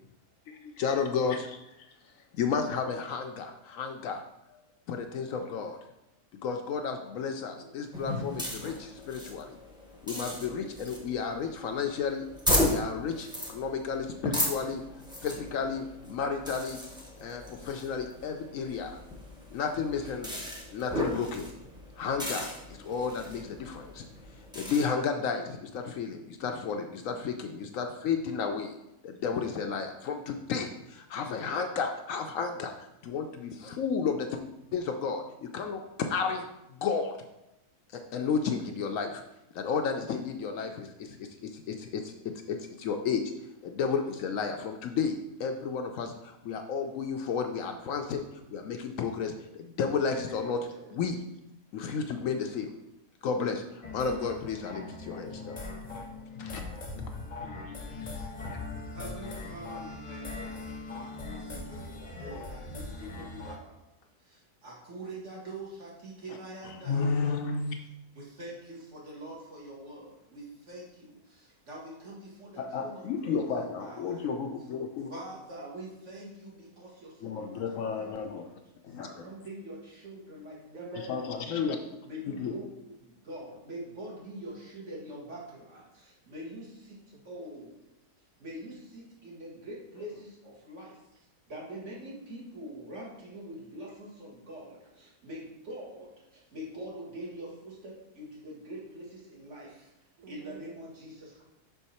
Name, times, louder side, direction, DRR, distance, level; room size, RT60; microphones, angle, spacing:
voice 1, 0.5-1.6 2.3-4.2 4.9-5.8 6.4-9.6 10.0-12.3 12.6-14.8 15.2-16.8 17.2-19.0 19.5-20.3 20.7-21.5 22.0-22.5 22.8-24.1 24.5-28.8 29.0-34.4 34.7-36.5 36.8-37.1 37.9-39.2 39.5-42.1 42.5-43.2 43.6-51.2 51.7-52.7 53.2-53.6 53.9-55.7 56.4-56.6 57.4-58.1 66.9-67.8 72.6-75.1 77.2-78.4 78.8-79.1 81.1-81.8 82.3-82.5, left 5 dB, 70° left, 5 dB, 0.9 m, -32 dB
voice 2, 7.6-7.9 10.9-11.3 23.1-23.5 50.6-51.0 57.8-58.8 60.7-60.8 80.7-81.4 87.1-87.2 100.2-100.8, right 4 dB, 75° right, 5 dB, 1.1 m, -50 dB
sound 1, 7.9-24.9, left 1 dB, 5° right, 0.8 m, -35 dB
sound 2, 53.8-63.6, left 3 dB, 35° left, 0.8 m, -40 dB
voice 3, 58.9-63.8 64.2-67.5 68.1-73.4 73.8-74.3 75.1-78.5 79.0-81.5 82.0-87.7 88.4-91.0 91.5-99.9 100.3-101.4, right 1 dB, 50° right, -4 dB, 2.0 m, -44 dB
5.7 x 4.6 x 4.2 m, 0.87 s
omnidirectional pair, 1.6 m